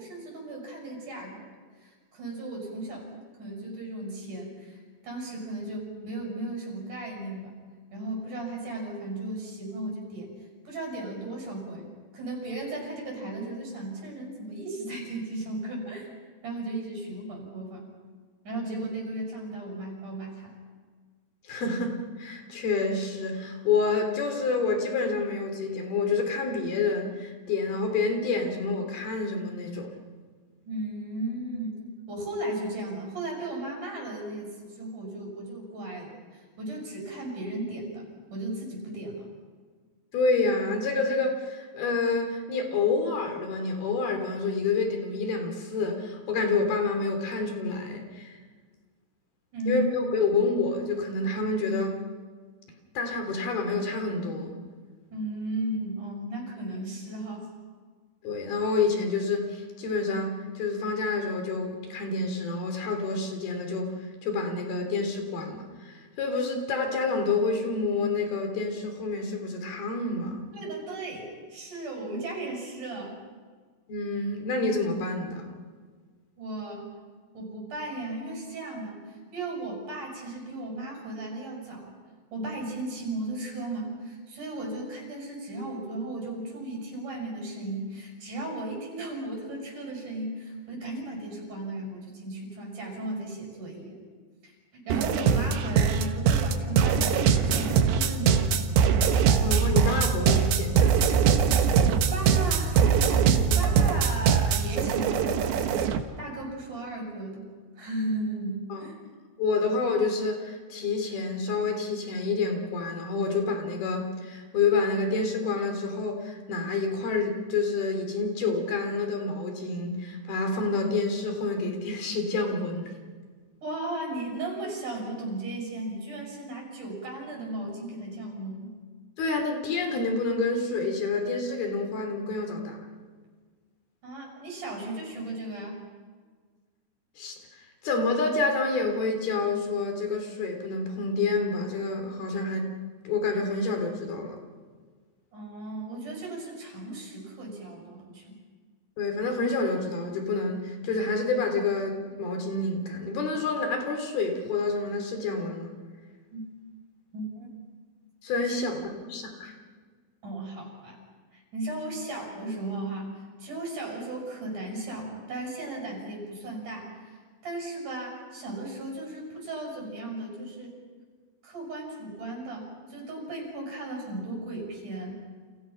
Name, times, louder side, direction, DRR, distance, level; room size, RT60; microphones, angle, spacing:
voice 1, 0.0-1.5 1.8-3.1 3.4-7.6 7.9-10.3 10.6-16.1 16.4-17.9 18.4-20.5 30.6-31.8 32.1-38.0 38.3-39.3 49.5-49.9 55.1-57.5 70.5-73.2 76.4-76.9 77.3-81.9 82.3-94.0 94.4-98.8 101.8-105.7 106.2-107.5 107.8-109.0 123.6-128.7 134.0-135.8 145.3-148.4 156.3-156.4 157.1-157.5 158.5-158.8 160.2-161.0 161.3-170.8 171.4-175.2, right 2 dB, 45° right, 0 dB, 8.4 m, -36 dB
voice 2, 21.5-29.9 40.1-48.4 49.7-52.0 53.0-54.6 58.2-63.9 64.2-70.5 73.9-75.5 99.4-100.9 108.7-108.8 109.4-122.9 129.2-132.8 137.2-137.4 137.8-142.7 143.1-144.4 149.0-155.7 158.2-159.5, left 3 dB, 65° left, 4 dB, 5.1 m, -28 dB
sound 1, 94.9-106.0, right 7 dB, 85° right, 3.6 m, -22 dB
29.5 x 29.5 x 5.9 m, 1.5 s
omnidirectional pair, 4.9 m